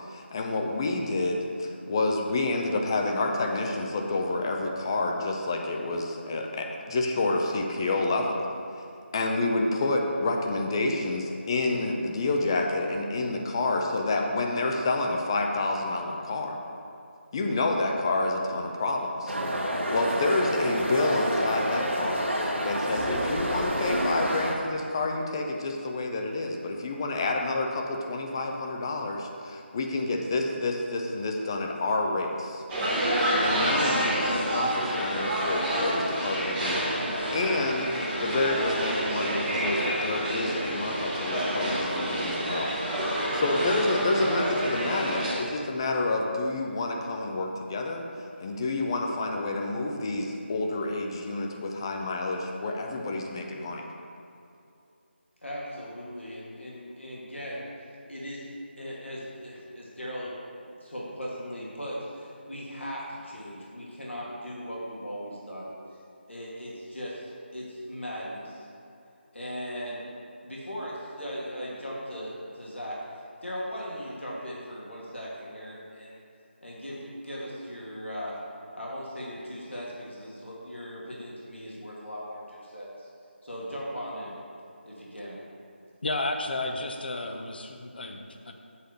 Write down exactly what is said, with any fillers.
And what we did was we ended up having our technicians looked over every car just like it was uh, just short of C P O level. And we would put recommendations in the deal jacket and in the car so that when they're selling a five thousand dollar car, you know that car has a ton of problems. Well, if there is a bill inside that car that says if you want to pay five grand for this car, you take it just the way that it is. But if you want to add another couple twenty-five hundred dollars, we can get this, this, this, and this done at our rates. And the variables make money because there is a markup to that price. So there's a, there's a method to the madness. It's just a matter of, do you want to come and work together? And do you want to find a way to move these older age units with high mileage where everybody's making money? Absolutely. And, and, and again, it is, as, as Daryl so pleasantly put, we have to change. We cannot do what we've always done. It, it's just, it's madness. And before I, I jump to, to Zach, Daryl, why don't you jump in for one second here and, and give give us your, uh, I won't say your two cents because it's, your opinion to me is worth a lot more two cents. So jump on in if you can. Yeah, actually, I just uh, was I, I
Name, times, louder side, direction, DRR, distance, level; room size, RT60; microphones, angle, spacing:
voice 1, 0.1-8.4 9.1-16.6 17.3-19.4 19.9-22.3 22.6-32.6 33.4-37.1 37.3-42.7 43.3-48.0 48.4-53.8, left 2 dB, 25° left, 2 dB, 0.7 m, -29 dB
sound 1, 19.3-24.6, equal, 90° right, 1.6 m, -28 dB
sound 2, 32.7-45.3, equal, 10° right, 1.2 m, -28 dB
voice 2, 55.4-57.7 58.1-58.5 58.8-60.4 60.8-65.7 66.3-68.7 69.3-70.1 70.4-76.2 76.6-78.4 78.7-83.1 83.4-84.4 84.9-85.4, equal, 90° left, -5 dB, 2.1 m, -38 dB
voice 3, 86.0-88.5, left 2 dB, 55° left, 4 dB, 0.9 m, -32 dB
8.2 x 5.0 x 6.4 m, 2.7 s
figure-of-eight pair, 160°, 6 cm